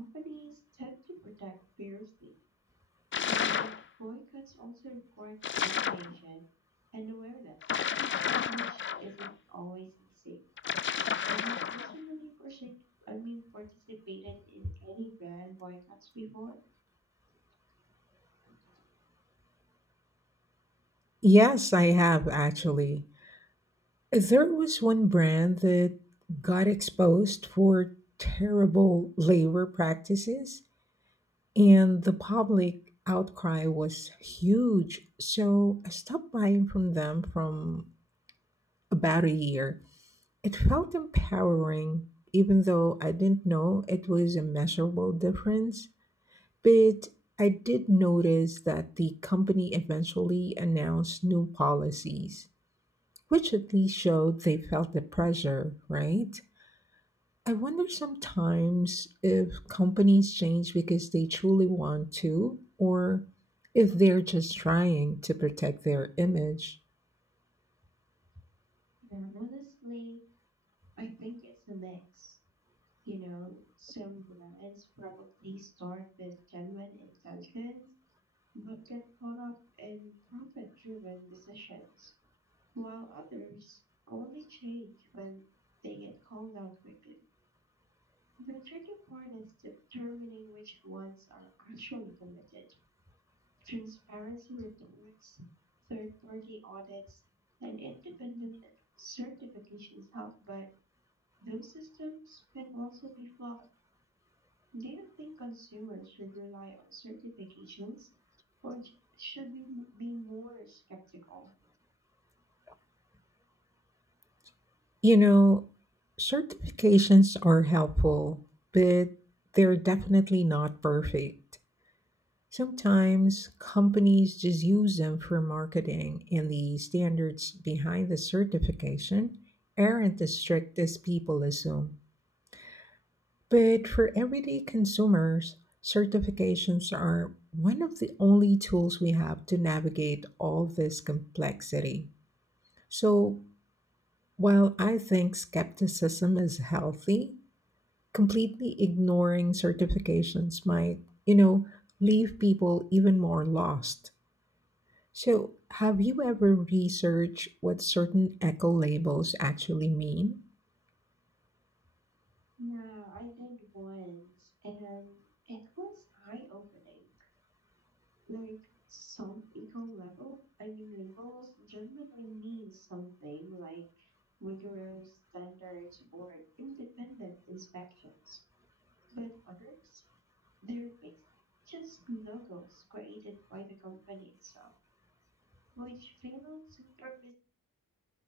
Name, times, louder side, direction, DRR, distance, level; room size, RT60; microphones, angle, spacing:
voice 1, 0.0-2.3 3.2-3.7 4.0-6.4 6.9-7.5 8.5-9.9 10.2-10.4 11.3-12.7 13.0-16.6 18.5-18.6 69.0-70.2 71.0-72.4 73.0-77.9 78.5-82.1 82.7-83.8 84.1-85.4 85.8-87.1 88.4-92.6 93.6-95.4 95.9-97.2 97.6-98.7 99.0-100.7 101.4-103.7 104.7-108.1 108.6-111.0 111.3-111.5 162.6-165.2 165.5-167.3 168.3-168.6 168.9-174.1 174.4-178.4 179.1-180.0 180.6-181.1 181.7-184.7 185.7-187.3, right 1 dB, 50° right, 2 dB, 4.2 m, -45 dB
sound 1, 3.1-3.8 5.4-6.1 7.6-9.3 10.6-12.0, left 7 dB, 35° left, 0.4 m, -32 dB
voice 2, 21.2-23.4 24.1-25.9 26.3-27.9 28.2-30.6 31.6-32.7 33.1-37.8 38.9-39.7 40.4-42.0 42.3-45.9 46.6-47.0 47.4-52.4 53.3-56.4 57.5-63.2 63.7-66.8 115.0-115.7 116.2-118.4 118.7-119.1 119.5-121.3 122.5-129.4 129.8-131.9 132.5-132.8 133.5-135.5 135.8-142.1 142.9-143.4 144.4-147.3 148.1-151.0 151.3-151.7 152.0-154.0 155.1-160.4, equal, 10° right, 14 dB, 0.7 m, -26 dB
10.5 x 4.2 x 6.6 m, 0.33 s
wide cardioid pair, 80°, 37 cm